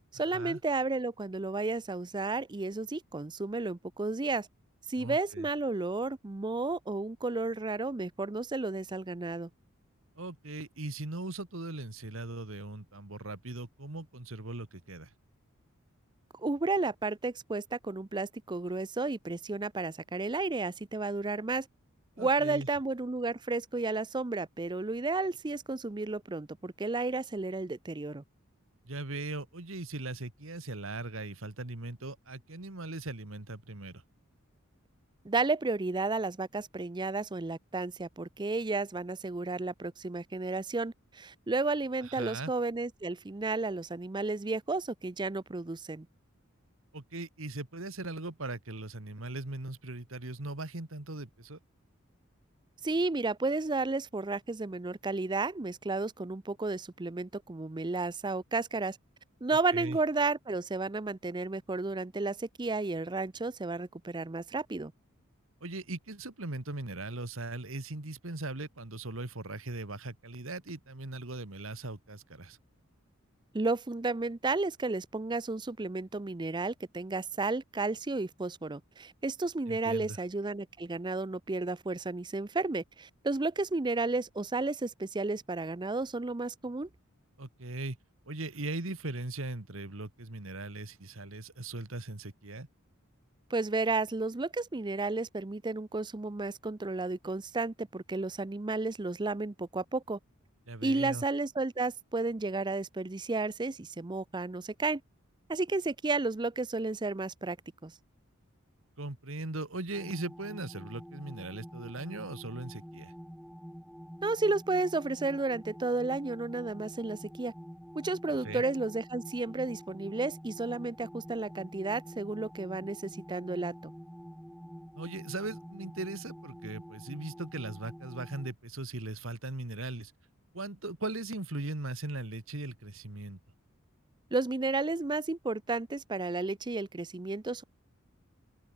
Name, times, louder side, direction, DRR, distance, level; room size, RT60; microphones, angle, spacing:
voice 1, 0.1-4.5 4.9-9.5 16.3-21.7 22.2-28.2 35.2-46.1 52.8-59.0 59.4-64.9 73.5-86.9 93.5-100.2 100.8-105.0 105.5-107.6 107.8-107.9 114.2-117.5 117.9-123.9 134.3-137.6, right 3 dB, 20° right, 0.5 m, -32 dB
voice 2, 5.0-5.5 10.2-15.1 22.2-22.7 28.8-34.0 42.0-42.5 46.9-51.6 59.7-60.0 65.6-72.6 79.7-80.2 87.4-88.0 88.3-92.7 100.7-101.2 109.0-113.1 118.4-118.6 124.9-130.1 130.5-133.4, right 2 dB, 70° right, 2.0 m, -39 dB
sound 1, 109.9-128.5, equal, ahead, 5.3 m, -47 dB
open air
head